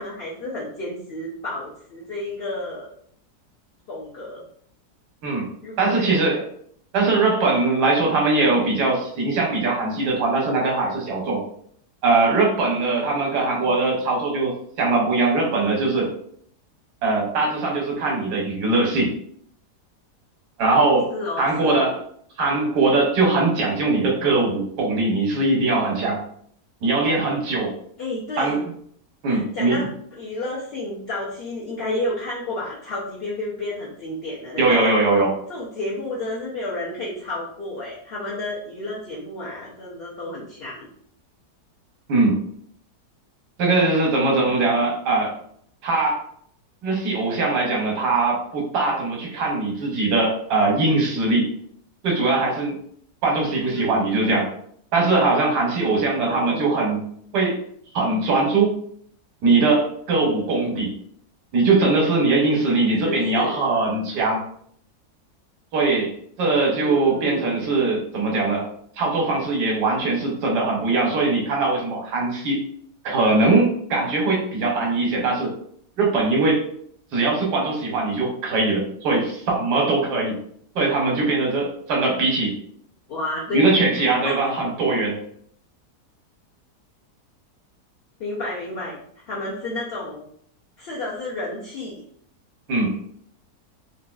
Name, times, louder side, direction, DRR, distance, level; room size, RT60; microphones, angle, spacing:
voice 1, 0.0-2.9 3.9-4.4 5.6-6.4 13.1-13.7 21.1-21.9 28.0-28.6 29.3-29.8 30.1-34.9 35.5-40.9 44.4-44.7 53.7-54.0 56.3-56.7 63.0-63.6 66.8-67.5 83.1-83.6 83.9-84.4 88.2-89.0 89.3-90.3 90.8-92.0, left 2 dB, 60° left, -5 dB, 0.6 m, -31 dB
voice 2, 5.8-6.4 6.9-11.4 12.0-16.1 17.0-19.1 20.6-21.1 21.4-22.0 22.4-26.2 26.8-27.7 28.4-28.6 29.2-29.9 34.6-35.4 42.1-42.4 43.6-45.3 45.8-46.2 46.8-51.5 52.0-52.7 53.2-54.5 54.9-57.0 57.3-57.6 57.9-58.8 59.4-60.9 61.5-64.4 65.7-68.7 69.0-72.6 73.0-75.5 76.0-76.7 77.1-80.4 80.7-82.6 83.5-85.2 92.7-93.0, right 3 dB, 90° right, -1 dB, 1.5 m, -21 dB
3.8 x 2.5 x 2.3 m, 0.65 s
omnidirectional pair, 1.7 m